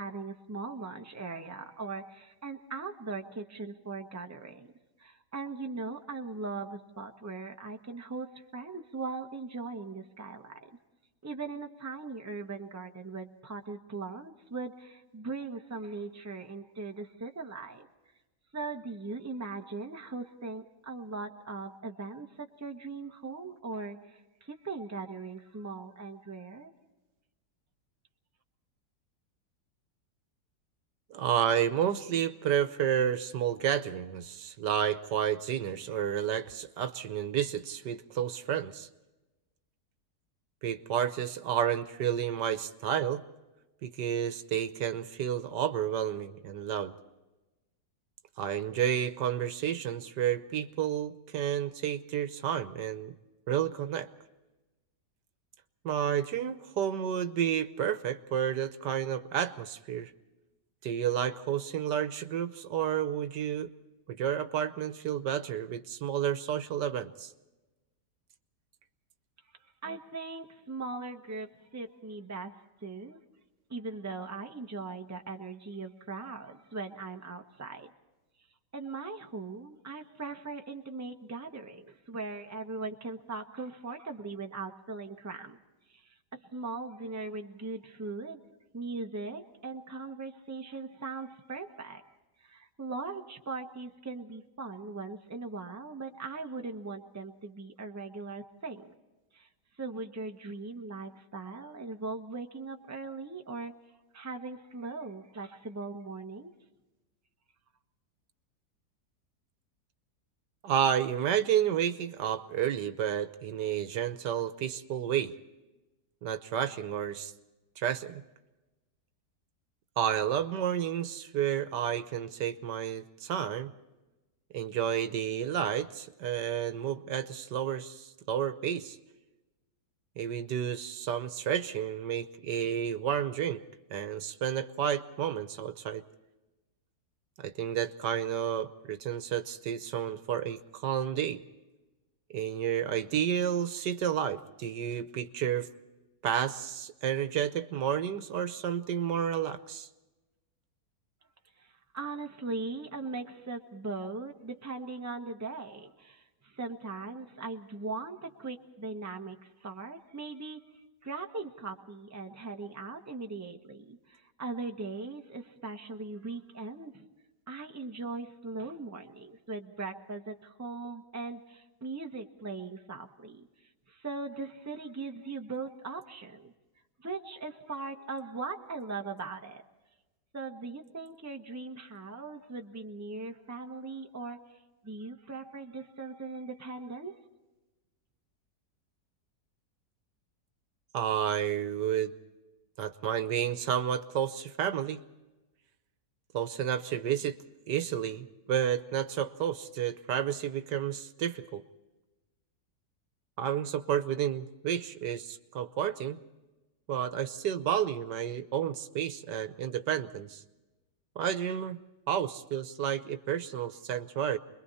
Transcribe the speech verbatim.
adding a small lunch area or an outdoor kitchen for gatherings. And you know, I love a spot where I can host friends while enjoying the skyline. Even in a tiny urban garden with potted plants would bring some nature into the city life. So, do you imagine hosting a lot of events at your dream home or keeping gatherings small and rare? I mostly prefer small gatherings, like quiet dinners or relaxed afternoon visits with close friends. Big parties aren't really my style because they can feel overwhelming and loud. I enjoy conversations where people can take their time and really connect. My dream home would be perfect for that kind of atmosphere. Do you like hosting large groups or would you would your apartment feel better with smaller social events? I think smaller groups suit me best too, even though I enjoy the energy of crowds when I'm outside. In my home, I prefer intimate gatherings where everyone can talk comfortably without feeling cramped. A small dinner with good food, music, and conversation sounds perfect. Large parties can be fun once in a while, but I wouldn't want them to be a regular thing. So, would your dream lifestyle involve waking up early or having slow, flexible mornings? I imagine waking up early but in a gentle, peaceful way, not rushing or stressing. I love mornings where I can take my time, enjoy the lights, and move at a slower, slower pace. Maybe do some stretching, make a warm drink, and spend a quiet moments outside. I think that kind of routine sets the tone for a calm day. In your ideal city life, do you picture fast, energetic mornings or something more relaxed? Honestly, a mix of both depending on the day. Sometimes I'd want a quick dynamic start, maybe grabbing coffee and heading out immediately. Other days, especially weekends, I enjoy slow mornings with breakfast at home and music playing softly. So the city gives you both options, which is part of what I love about it. So, do you think your dream house would be near family or do you prefer distance and independence? I would not mind being somewhat close to family, close enough to visit easily, but not so close that privacy becomes difficult. Having support within reach is comforting, but I still value my own space and independence. My dream house feels like a personal sanctuary.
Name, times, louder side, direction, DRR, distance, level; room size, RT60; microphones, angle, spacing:
voice 1, 0.0-4.7 5.0-10.7 11.2-17.9 18.5-26.7 69.8-73.2 73.7-77.9 78.7-85.6 85.9-88.4 88.7-92.2 92.4-98.9 99.3-99.5 99.8-103.7 104.1-106.5 151.6-160.6 161.0-167.1 167.5-173.5 173.9-176.5 177.0-179.6 180.3-184.4 184.8-187.2, right 3 dB, 10° right, 4 dB, 1.0 m, -40 dB
voice 2, 31.1-38.9 40.6-43.2 43.8-46.9 48.4-53.1 53.5-54.1 55.8-60.1 60.8-63.7 64.1-67.3 110.6-115.3 116.2-117.3 117.8-118.2 120.0-123.7 124.5-129.0 130.2-133.6 133.9-136.0 137.4-141.4 142.3-145.7 146.2-149.9 190.9-192.1 192.8-195.0 196.3-197.4 197.7-201.6 203.4-206.2 206.9-210.4 211.2-211.8 212.1-214.4, right 9 dB, 80° right, 12 dB, 1.5 m, -31 dB
29.5 x 22.0 x 4.2 m, 1.1 s
omnidirectional pair, 1.8 m